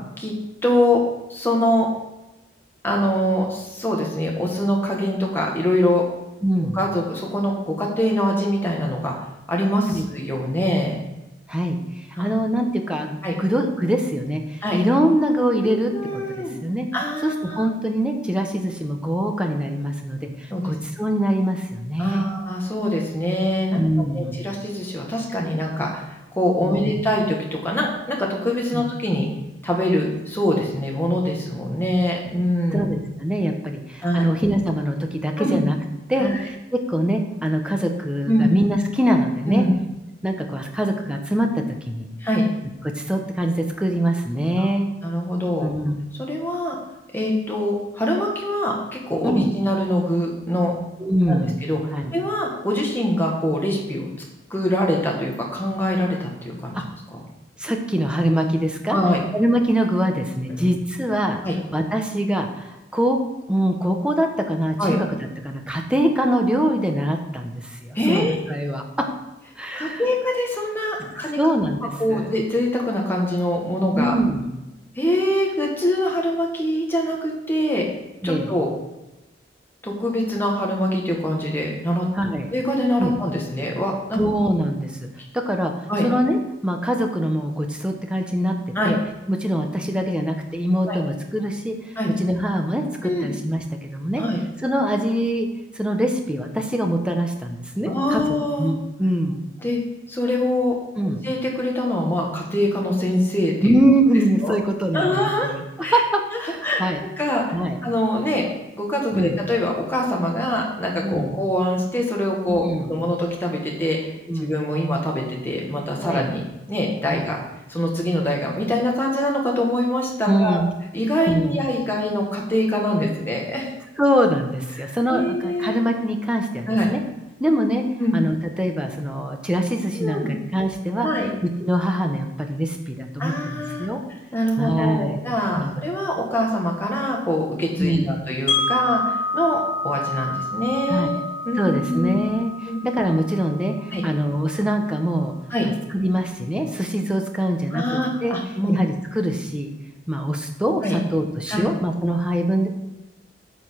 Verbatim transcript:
きっと、その、あの、そうですね、お酢の加減とか色々うん。ご家族、そこのご家庭の味みたいなのがありまはい。すよね。はい。あの、なんていうか、はい。具ど具ですよね。はい。いろんな具を入れるってことでうーん。すよね。そうするとほああ。んとにね、ちらし寿司も豪華になりますので、ご馳そうです。走になりますよね。ああ、そうですね。うーなんかね、ちん。らし寿司は確かになんか、こう、おめでうん。たい時とか、ななんか特別なうん。時に食べる、そうですね、ものですもんね。うそうでん。すよね、やっぱり。あの、はい。お雛様の時だけじゃなくはて、い。結構ね、あの、家族がみんうん。な好きなのでうん。ね、なんかこう、家族が集まった時に、はい。ご馳走って感じで作りますね。あ、なるほうど。ん。それは、えっと、春巻きは結構オリうん。ジナルの具のうん、なんですけど、はい。それはご自身がこうレシピを作られたというか、考えられたっていう感じであ、すか？さっきの春巻きですか？はい。春巻きの具はですね、実ははい。私が、こううん、高校だったかな、中学はい。だったかな、家庭科の料理で習ったんですよ、その具え！材は。家庭科でそんなカニカそうなんでマとかこう、す。ぜ贅沢な感じのものうがん。へえ、普通の春巻きじゃなくて、ちょっええ。と特別な春巻きっていう感じで、ならはい。家庭科で習っうん。たんですね。わ、なんかそうなんです。だから、はい。そのね、ま、家族のもうご馳走って感じになってはい。て、もちろん私だけじゃなくて妹も作るし、はい。はい。うちの母もね、作ったりうん。しましたけどもね、はい。その味、そのレシピを私がもたらしたんですね、家族に。ああ。うん。で、それを教うん。えてくれたのは、まあ、家庭科の先生っていうことですうーん、そういうか？ことなんですよ。はい。なんか、はい。あの、ね、ご家族でうん。例えばお母様がなんかこううん。考案して、それをこう子うん。供の時食べてて、自分うん。も今食べてて、またさらええ。にね、代が、その次の代がみたいな感じなのかと思いましたが、うん。意外うん。や意外の家庭科なんですね。そうなんですよ。その、かへえ。春巻きに関してはですね。はい。でもね、あの、うん。例えばその、ちらし寿司なんかにうん。関しては、はい。うちの母のやっぱりレシピだとあ思ってますよ。あ、なるほど。じはい。ゃあ、そうん。れはお母様からこう受け継いだうん。というかのお味なんですはい、ね。うんそうですうんね。うん。だからもちろんね、はい。あの、お酢なんかも、あ、はい。作りますしね、寿司酢を使うんじゃなくっああ、あ、て、やはうん。り作るし、ま、お酢とはい。砂糖と塩、はい。ま、その配分で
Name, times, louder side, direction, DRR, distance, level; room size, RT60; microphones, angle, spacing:
voice 1, 0.6-1.0 1.3-1.9 2.8-6.0 6.7-9.2 9.5-11.0 12.2-12.3 13.2-13.4 14.6-14.8 15.6-16.6 16.9-17.6 20.5-20.7 22.0-29.3 29.6-32.9 34.0-34.3 35.4-35.6 36.2-36.4 38.3-38.5 39.5-39.7 42.2-42.4 44.6-44.7 45.0-45.7 46.2-46.8 47.1-50.7 51.3-51.8 52.1-54.1 54.5-56.8 58.9-59.2 60.6-60.7 61.4-61.6 64.8-65.0 67.9-68.4 69.7-71.4 72.0-74.1 75.0-77.9 78.2-78.7 79.8-82.1 82.5-84.2 85.9-86.1 88.8-88.9 90.9-91.0 92.0-92.1 93.0-93.3 94.2-94.4 97.9-98.7 99.6-99.8 100.1-100.7 101.2-103.8 104.4-104.5 104.9-105.6 105.8-106.0 106.4-106.8 107.2-107.4 107.8-108.5 108.7-117.4 117.7-120.6 120.9-123.7 124.7-125.8 126.7-126.9 128.0-128.2 130.0-130.3 131.0-131.3 133.2-133.9 134.3-141.2 141.5-142.3 142.7-142.8 143.9-144.0 145.5-145.7 147.7-148.8 150.8-151.0 151.5-151.7, left 1 dB, 10° left, -1 dB, 1.8 m, -23 dB
voice 2, 6.4-6.8 9.9-10.1 11.5-11.8 12.2-15.9 16.3-16.9 17.2-22.3 23.7-24.3 26.6-27.0 28.7-28.8 32.7-35.8 36.1-36.3 36.7-39.6 40.2-42.1 42.8-44.9 45.6-46.0 49.2-49.5 51.0-51.6 51.9-52.1 56.7-56.8 57.6-59.0 59.3-61.4 61.7-62.5 62.9-63.2 63.5-65.0 65.4-69.1 69.6-70.0 71.0-72.3 73.9-74.6 78.2-78.5 82.1-82.5 83.0-83.1 84.1-85.0 85.3-85.7 86.0-88.6 88.8-89.0 89.3-91.9 92.2-94.2 94.6-95.5 95.7-98.2 98.6-99.4 101.0-101.2 103.6-107.0 107.5-107.8 109.1-109.4 111.0-111.3 112.5-112.9 114.3-114.5 116.0-116.2 117.1-117.2 120.3-120.7 121.3-121.7 124.0-127.0 127.4-127.8 128.1-131.1 131.4-134.0 134.6-135.2 135.5-135.8 137.8-138.2 140.9-141.1 141.6-142.5 142.8-143.7 144.0-145.3 145.9-148.4 148.7-149.7 150.1-152.7, equal, 5° right, 3 dB, 1.0 m, -23 dB
Wind chime, 138.5-144.5, left 3 dB, 50° left, 3.6 m, -27 dB
9.0 x 5.4 x 6.4 m, 0.99 s
head